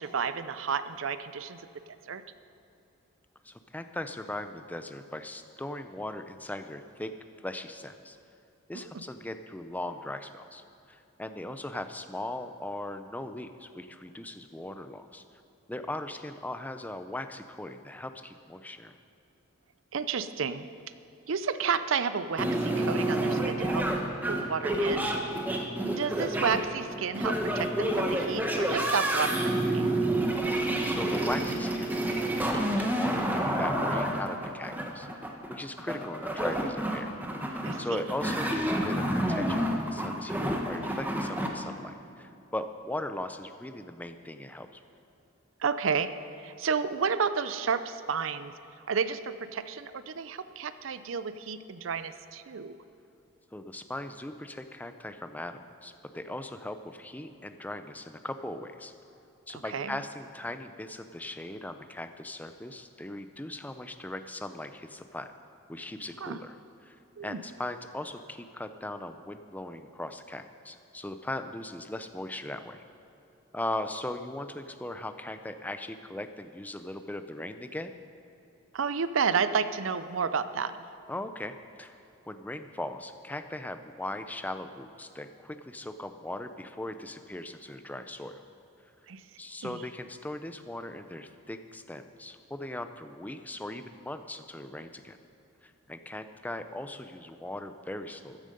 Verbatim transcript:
survive in the hot and dry conditions of the desert? So cacti survive in the desert by storing water inside their thick, fleshy stems. This helps them get through long dry spells. And they also have small or no leaves, which reduces water loss. Their outer skin has a waxy coating that helps keep moisture. Interesting. You said cacti have a waxy coating on their skin to help cool water in. Does this waxy skin help protect them from the heat or stop water from leaking? So the waxy skin evaporates out of the cactus, which is critical in the dryness of air. So it also gives a bit of protection from the sun's heat by reflecting some of the sunlight. But water loss is really the main thing it helps with. Okay, so what about those sharp spines? Are they just for protection, or do they help cacti deal with heat and dryness too? So the spines do protect cacti from animals, but they also help with heat and dryness in a couple of ways. So okay. by casting tiny bits of the shade on the cactus surface, they reduce how much direct sunlight hits the plant, which keeps it cooler. Huh. And spines also keep cut down on wind blowing across the cactus, so the plant loses less moisture that way. Uh, so you want to explore how cacti actually collect and use a little bit of the rain they get? Oh, you bet. I'd like to know more about that. Oh, okay. When rain falls, cacti have wide, shallow roots that quickly soak up water before it disappears into the dry soil. I see. So they can store this water in their thick stems, holding out for weeks or even months until it rains again. And cacti also use water very slowly,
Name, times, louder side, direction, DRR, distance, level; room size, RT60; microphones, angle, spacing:
voice 1, 0.0-1.6 2.1-2.2 8.9-9.0 19.9-20.7 21.3-23.8 24.3-25.0 25.8-30.1 37.6-38.0 45.6-46.1 46.4-48.5 48.9-52.7 59.7-60.0 66.2-66.4 67.2-67.4 78.7-80.7 89.1-89.2 89.6-89.8, right 6 dB, 65° right, 13 dB, 0.5 m, -31 dB
voice 2, 3.4-7.1 7.4-8.2 8.7-15.2 15.7-18.9 26.2-26.5 30.8-35.1 35.5-37.1 37.5-40.4 40.7-44.8 53.5-58.9 59.5-65.3 65.7-67.0 67.2-72.8 73.5-77.9 81.1-82.0 82.3-88.4 89.4-95.2 95.6-98.4, left 1 dB, 10° left, 9 dB, 0.5 m, -39 dB
sound 1, 22.4-41.5, right 1 dB, 10° right, 1.0 m, -29 dB
14.5 x 10.0 x 5.2 m, 2.8 s
head